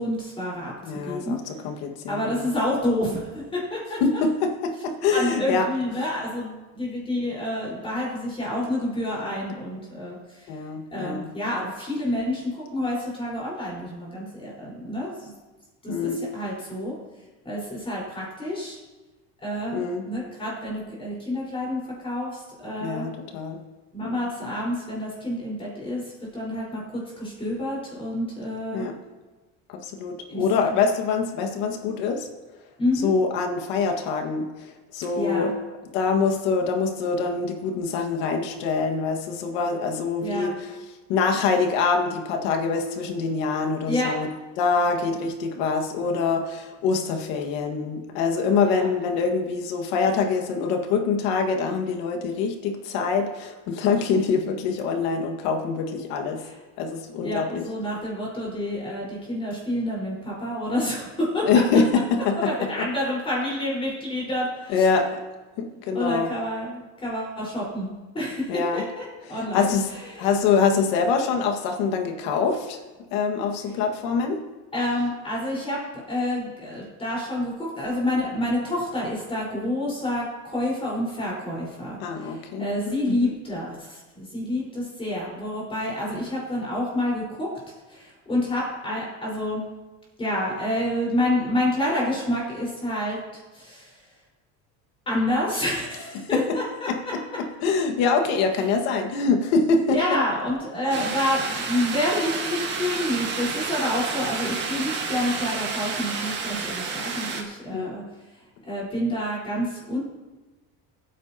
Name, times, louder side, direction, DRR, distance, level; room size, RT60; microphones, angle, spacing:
voice 1, 0.0-0.7 1.0-1.4 2.1-4.0 5.1-10.5 10.9-15.3 15.8-16.9 17.4-18.8 19.4-23.1 23.9-26.0 26.3-28.9 30.3-30.4 32.8-33.1 35.1-35.5 40.2-40.5 43.8-44.1 48.6-48.8 56.4-56.6 57.2-61.5 62.3-64.9 65.9-70.3 74.7-75.8 76.1-87.5 87.9-89.6 90.2-93.2 93.5-94.0 95.1-97.1 99.9-108.0 108.7-110.0, left 1 dB, 15° left, -5 dB, 4.8 m, -28 dB
voice 2, 0.8-2.5 4.0-5.7 10.5-11.3 15.9-16.2 19.7-20.0 22.8-23.6 24.0-24.2 28.7-29.0 29.8-32.3 33.0-34.5 34.9-35.5 35.9-40.8 41.1-44.3 44.6-56.4 56.8-57.6 61.4-62.5 62.8-62.9 64.7-65.2 65.6-66.3 68.5-68.8 69.5-69.8 70.2-72.8 73.1-74.4 82.0-83.3 96.1-96.4 96.9-97.0 97.6-100.0 100.9-101.1 107.7-107.9, left 5 dB, 75° left, 4 dB, 1.9 m, -24 dB
sound 1, 100.9-107.4, right 5 dB, 30° right, 1.7 m, -30 dB
23.0 x 9.4 x 2.9 m, 1.2 s
cardioid pair, 165°, 34 cm